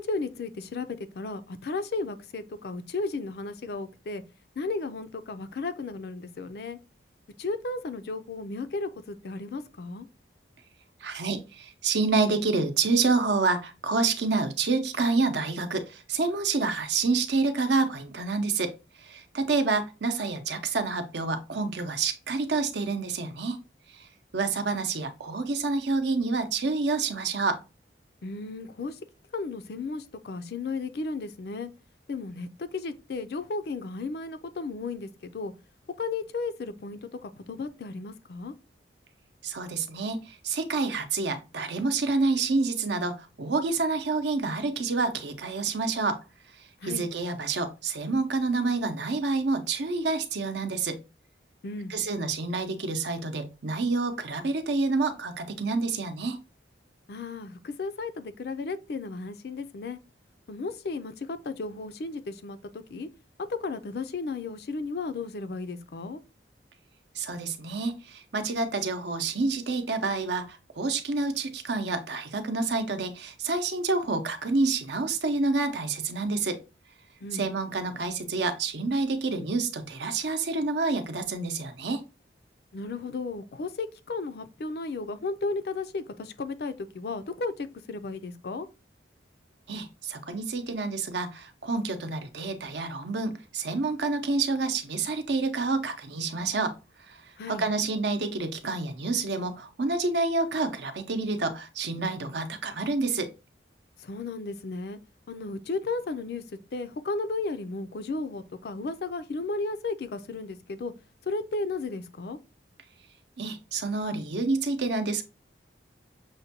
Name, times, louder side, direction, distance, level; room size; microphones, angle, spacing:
voice 1, 0.0-4.2 4.6-6.8 7.4-10.1 28.2-29.0 29.3-31.7 32.1-35.5 36.0-38.5 46.8-47.1 51.6-51.9 57.1-60.0 60.5-63.1 63.5-66.2 77.2-77.4 82.7-88.7 97.4-97.6 104.0-105.0 105.3-106.4 106.7-110.9 111.2-112.4, left 3 dB, 55° left, 0.4 m, -34 dB
voice 2, 11.0-18.7 19.0-23.6 23.9-24.1 24.3-27.6 39.4-46.2 46.8-51.0 51.9-56.4 67.2-76.6 77.3-82.0 89.7-96.7 97.1-97.2 97.5-103.3 113.4-115.2, right 3 dB, 65° right, 0.6 m, -28 dB
6.4 x 2.2 x 2.8 m
head